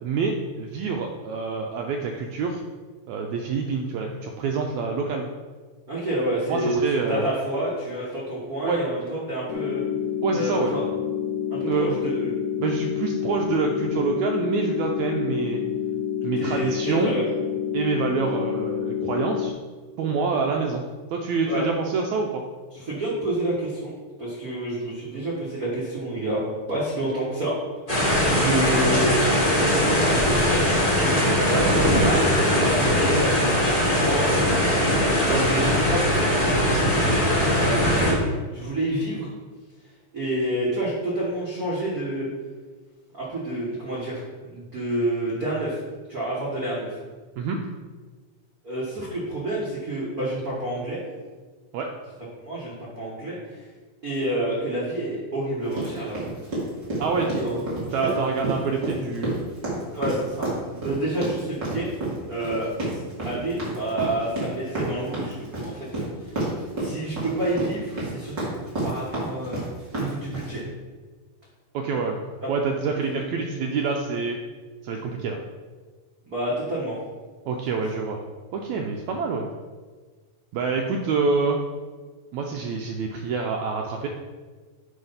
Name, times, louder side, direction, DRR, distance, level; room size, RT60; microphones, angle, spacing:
voice 1, 0.0-2.6 3.1-5.3 6.5-7.3 8.6-8.8 10.2-10.7 11.7-11.9 12.6-15.6 16.2-17.1 17.7-19.5 20.0-20.8 21.1-22.4 28.0-28.2 31.5-31.7 35.3-35.4 47.4-47.6 51.7-51.9 57.0-57.3 57.9-59.4 71.7-72.2 72.5-74.4 74.8-75.4 77.5-78.2 78.5-79.5 80.5-81.6 82.3-84.1, right 4 dB, 85° right, 2 dB, 1.6 m, -26 dB
voice 2, 5.9-9.8 10.3-10.9 11.5-12.3 16.4-17.2 21.5-21.7 22.7-23.9 24.2-26.4 26.7-27.6 28.3-29.1 29.6-30.9 31.4-31.6 31.9-34.8 35.2-38.2 38.5-39.3 40.1-42.3 43.1-45.8 46.1-46.9 48.6-51.0 52.4-53.6 54.0-56.2 57.1-57.6 57.9-58.1 59.9-61.9 62.3-63.0 63.2-66.3 66.8-68.5 68.8-69.6 69.9-70.6 72.9-73.1 73.5-73.8 76.3-77.0 77.9-78.0, right 1 dB, 60° right, -6 dB, 0.9 m, -29 dB
sound 1, 9.5-19.5, left 9 dB, 80° left, 2.2 m, -28 dB
sound 2, 27.9-38.1, equal, 30° left, 0.6 m, -21 dB
sound 3, 55.7-70.6, right 1 dB, 30° right, 2.1 m, -30 dB
9.2 x 3.2 x 5.6 m, 1.4 s
omnidirectional pair, 3.9 m